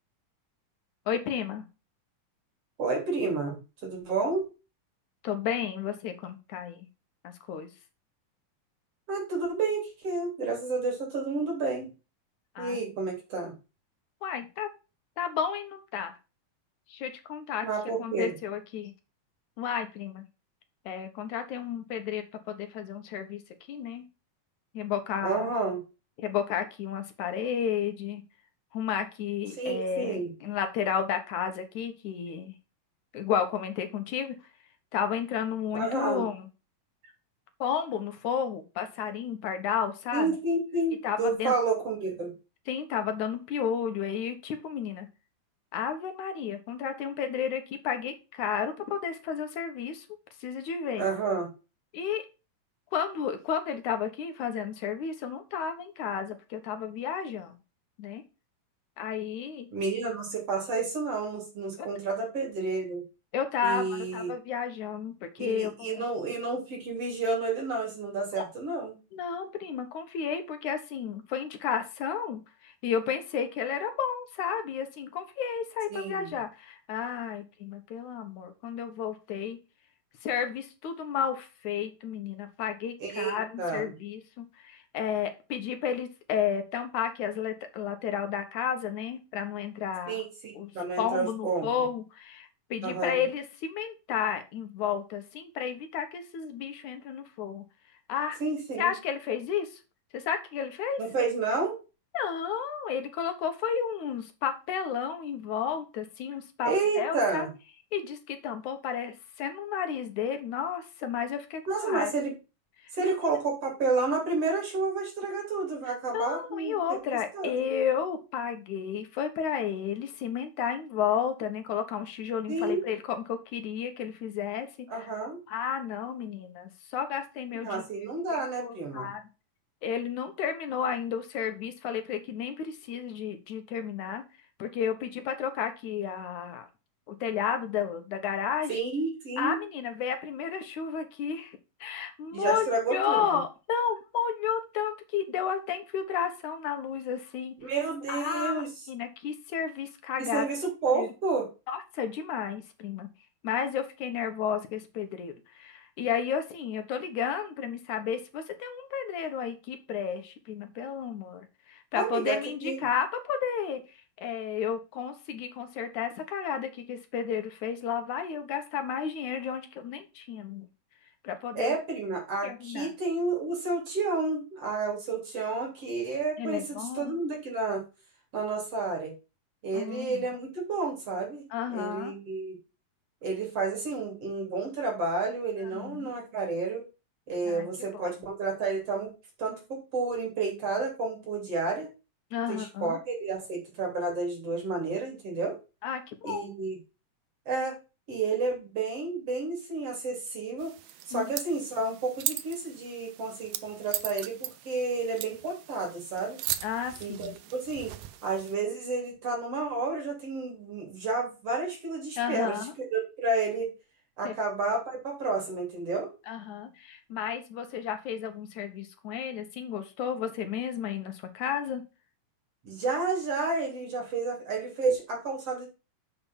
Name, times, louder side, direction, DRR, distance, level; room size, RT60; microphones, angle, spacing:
voice 1, 1.1-1.7 5.2-6.9 7.2-7.7 12.6-12.8 14.2-14.7 15.2-16.2 16.9-17.7 18.0-18.9 19.6-20.3 20.9-23.4 23.7-24.1 24.7-25.5 26.2-28.2 28.7-32.6 33.1-34.4 34.9-36.5 37.6-40.3 41.0-41.5 42.7-45.1 45.7-50.1 50.4-51.0 51.9-52.3 52.9-57.6 58.0-58.2 59.0-59.7 61.8-61.9 63.3-66.0 68.3-68.4 69.1-79.6 80.2-90.2 90.5-90.7 91.0-97.7 98.1-98.4 98.8-99.8 100.1-101.0 102.1-107.5 107.9-112.1 113.0-113.2 115.9-125.1 125.5-127.8 128.3-129.2 129.8-134.2 134.6-136.7 137.1-138.8 139.4-147.6 148.1-150.4 150.9-151.1 151.7-153.1 153.4-163.8 164.2-170.7 171.2-171.7 172.4-172.9 176.4-177.1 179.7-180.3 181.5-182.1 185.7-186.1 187.4-187.7 187.9-188.1 192.3-193.0 195.8-196.4 201.1-201.3 206.6-207.4 212.2-212.7 214.2-214.3 216.3-221.8, left 8 dB, 65° left, 7 dB, 2.5 m, -32 dB
voice 2, 2.8-4.5 9.1-11.9 12.6-13.5 17.6-18.4 25.2-25.8 29.6-30.3 35.7-36.3 40.1-42.3 51.0-51.5 59.7-63.0 63.6-64.3 65.4-69.0 75.9-76.3 83.0-83.9 90.1-91.7 92.8-93.2 98.4-98.9 101.0-101.8 106.6-107.5 111.7-112.4 112.9-117.7 122.5-122.9 124.9-125.4 127.6-129.1 138.7-139.6 142.3-143.4 147.6-148.7 150.2-151.5 161.9-162.4 162.6-162.9 171.5-177.8 178.3-179.1 179.6-181.4 181.7-182.6 183.2-186.9 187.3-189.1 189.4-191.9 192.5-195.6 196.2-196.8 197.5-197.8 198.1-200.7 201.1-206.4 207.0-207.9 208.2-212.6 212.9-213.7 214.2-216.1 222.6-225.7, right 3 dB, 45° right, -1 dB, 4.1 m, -30 dB
sound 1, 200.6-208.6, right 14 dB, 90° right, 2.3 m, -38 dB
7.0 x 5.1 x 7.1 m, 0.30 s
omnidirectional pair, 3.9 m